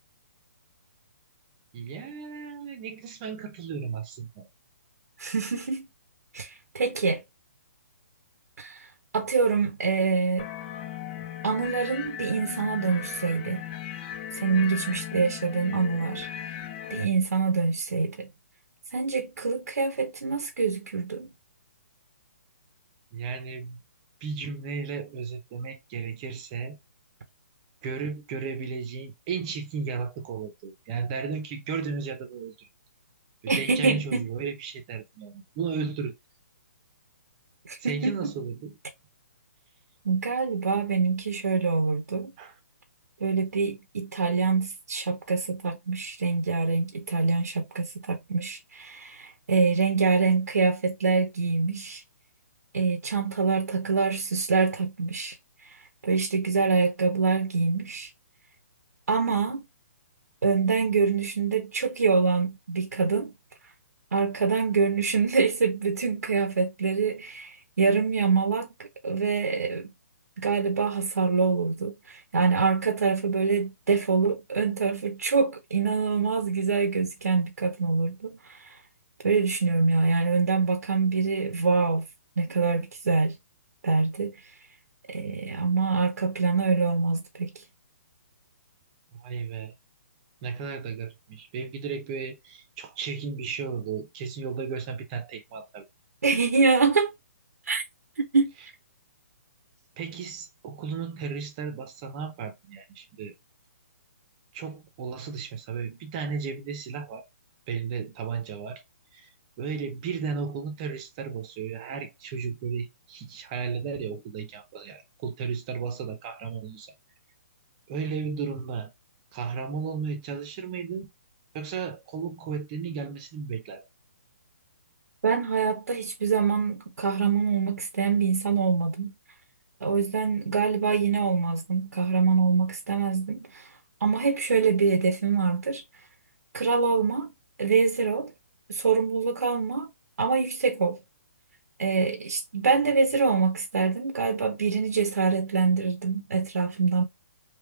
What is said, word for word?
Yani kısmen katılıyorum aslında. Peki, atıyorum eee, anıların bir insana dönüşseydi, senin geçmişte yaşadığın anılar bir insana dönüşseydi, sence kılık kıyafetin nasıl gözükürdü? Yani bir cümleyle özetlemek gerekirse görüp görebileceğin en çirkin yaratık olurdu. Yani derdim ki gördüğünüz yaratığı öldürün. Bir Deccal çocuğu öyle bir şey derdim yani. Bunu öldürün. Seninki nasıl olurdu? Galiba benimki şöyle olurdu. Böyle bir İtalyan şapkası takmış, rengarenk İtalyan şapkası takmış, e, rengarenk kıyafetler giymiş, e, çantalar, takılar, süsler takmış. Böyle işte güzel ayakkabılar giymiş. Ama önden görünüşünde çok iyi olan bir kadın, arkadan görünüşünde ise bütün kıyafetleri yarım yamalak ve galiba hasarlı olurdu. Yani arka tarafı böyle defolu, ön tarafı çok inanılmaz güzel gözüken bir kadın olurdu. Böyle düşünüyorum ya. Yani önden bakan biri wow ne kadar güzel derdi. Ee, ama arka planı öyle olmazdı pek. Vay be. Ne kadar da garipmiş. Benimki direkt böyle çok çirkin bir şey oldu. Kesin yolda görsem bir tane tekme atardım. Ya. Peki s- okulunu teröristler bassa ne yapardın yani şimdi? Çok olası dışı mesela böyle bir tane cebinde silah var. Belinde tabanca var. Böyle birden okulunu teröristler basıyor. Her çocuk böyle hiç hayal eder ya okuldayken falan. Yani okul teröristler bassa da kahraman olursa. Öyle bir durumda kahraman olmaya çalışır mıydın? Yoksa kolluk kuvvetlerinin gelmesini mi beklerdin? Ben hayatta hiçbir zaman kahraman olmak isteyen bir insan olmadım. O yüzden galiba yine olmazdım. Kahraman olmak istemezdim. Ama hep şöyle bir hedefim vardır. Kral olma, vezir ol, sorumluluk alma ama yüksek ol. Ee, işte ben de vezir olmak isterdim. Galiba birini cesaretlendirirdim etrafımdan.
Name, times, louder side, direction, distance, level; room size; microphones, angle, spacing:
voice 1, 1.7-4.5 23.1-23.8 24.2-26.8 27.8-32.7 33.4-36.1 37.8-38.8 42.4-42.5 89.1-89.7 90.4-95.9 100.0-103.3 104.5-107.3 107.7-108.8 109.1-109.3 109.6-116.9 117.9-118.9 119.3-121.1 121.5-123.9, right 6 dB, 30° right, 0.8 m, -34 dB
voice 2, 5.2-5.9 6.3-7.2 8.6-8.9 9.1-10.5 11.4-13.6 14.4-16.5 16.9-18.3 18.9-21.3 33.5-34.2 37.7-38.2 40.0-42.3 43.2-52.0 52.7-55.3 55.7-58.1 59.1-59.6 60.4-63.3 64.1-68.7 69.0-69.9 70.4-78.8 79.2-82.0 82.4-83.4 83.8-84.3 85.1-87.5 96.2-97.1 97.7-97.8 98.2-98.5 125.2-129.1 129.8-133.7 134.0-135.8 136.5-137.3 137.6-138.3 138.7-139.9 140.2-141.0 141.8-147.0, right 4 dB, 85° right, 0.8 m, -25 dB
sound 1, 10.4-17.0, left 10 dB, 35° left, 0.5 m, -37 dB
3.4 x 2.9 x 3.4 m
hypercardioid pair, 150°, 8 cm